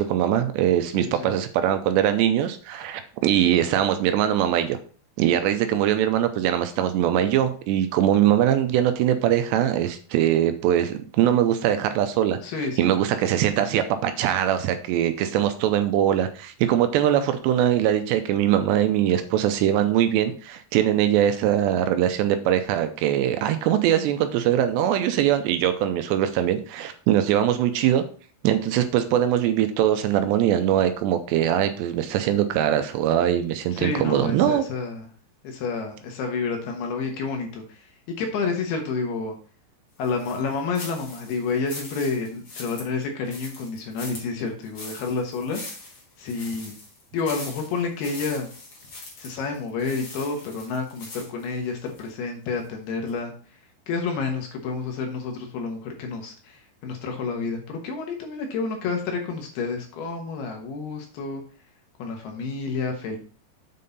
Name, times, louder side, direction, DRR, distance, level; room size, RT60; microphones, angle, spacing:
voice 1, 0.0-4.8 5.2-12.4 12.8-28.0 28.4-34.6, right 11 dB, 80° right, 8 dB, 2.7 m, -22 dB
voice 2, 0.9-1.3 12.4-12.9 33.7-35.1 35.4-39.4 40.0-45.6 46.2-46.7 47.1-48.5 49.2-53.3 53.9-61.4 62.0-63.2, left 4 dB, 70° left, 3 dB, 2.9 m, -29 dB
sound 1, 40.0-52.1 52.5-52.7 53.1-53.2, left 2 dB, 40° left, 2.5 m, -41 dB
7.6 x 5.5 x 4.1 m, 0.41 s
omnidirectional pair, 5.2 m